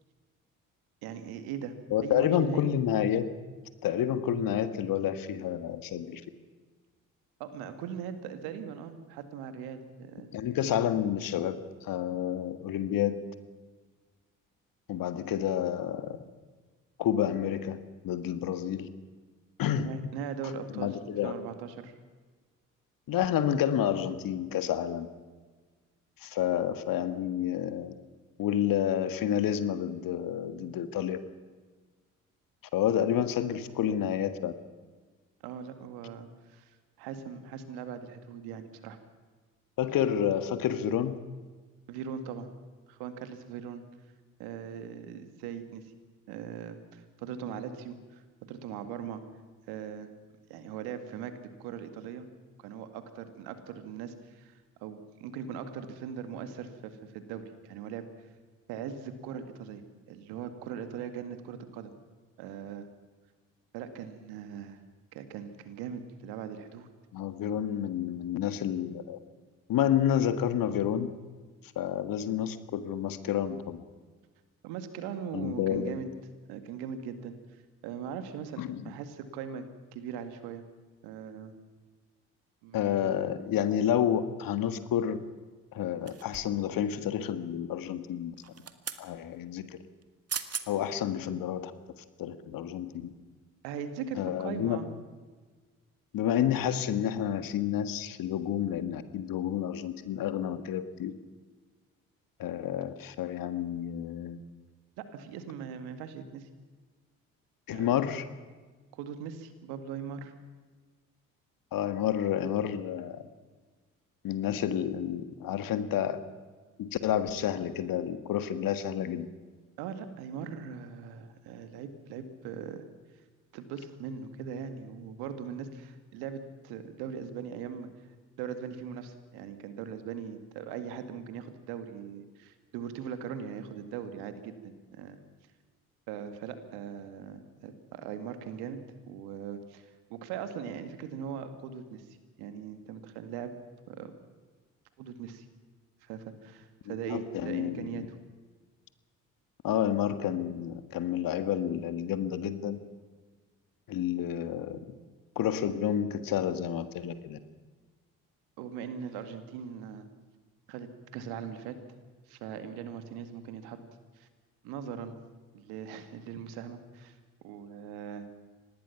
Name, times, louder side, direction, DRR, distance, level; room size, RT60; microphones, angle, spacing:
voice 1, 1.0-1.7 2.0-2.7 7.4-10.3 19.7-21.0 21.2-21.9 35.4-39.0 41.9-42.5 42.9-43.8 44.4-45.9 46.3-49.2 49.7-50.1 50.5-52.3 52.6-58.1 58.7-59.8 60.1-61.9 62.4-62.9 63.7-64.8 65.1-66.9 74.6-76.1 76.5-80.6 81.0-81.5 82.6-83.1 93.6-94.9 105.0-106.5 107.7-107.9 108.9-110.3 119.8-122.8 123.5-127.9 128.4-135.2 136.1-138.8 139.1-143.5 143.9-144.1 145.0-145.5 146.0-148.0 158.6-160.1 160.7-161.8 162.3-163.8 164.2-164.3 164.6-165.1 165.5-167.2 167.4-168.3, right 7 dB, 70° right, 9 dB, 2.2 m, -40 dB
voice 2, 1.9-3.3 3.8-6.2 10.3-13.2 14.9-16.2 17.0-17.8 18.0-18.9 19.6-19.9 20.7-21.4 23.1-25.1 26.2-27.9 28.4-31.2 32.7-34.5 39.8-41.2 67.1-69.2 69.7-71.1 71.7-73.8 75.3-76.0 78.6-78.8 82.7-85.2 85.7-88.3 89.0-89.8 90.7-91.7 92.2-93.1 94.2-94.8 96.1-101.1 102.4-104.4 107.7-108.2 111.7-113.2 114.2-116.2 116.8-119.3 146.8-148.1 149.6-152.8 153.9-154.8 155.3-157.4, left 10 dB, 55° left, 11 dB, 1.7 m, -29 dB
sound 1, 86.1-86.6 88.4-89.0 90.0-90.1 90.3-90.7 91.2-91.4, right 6 dB, 35° right, 1.8 m, -38 dB
25.0 x 19.5 x 5.9 m, 1.4 s
hypercardioid pair, 50°, 40 cm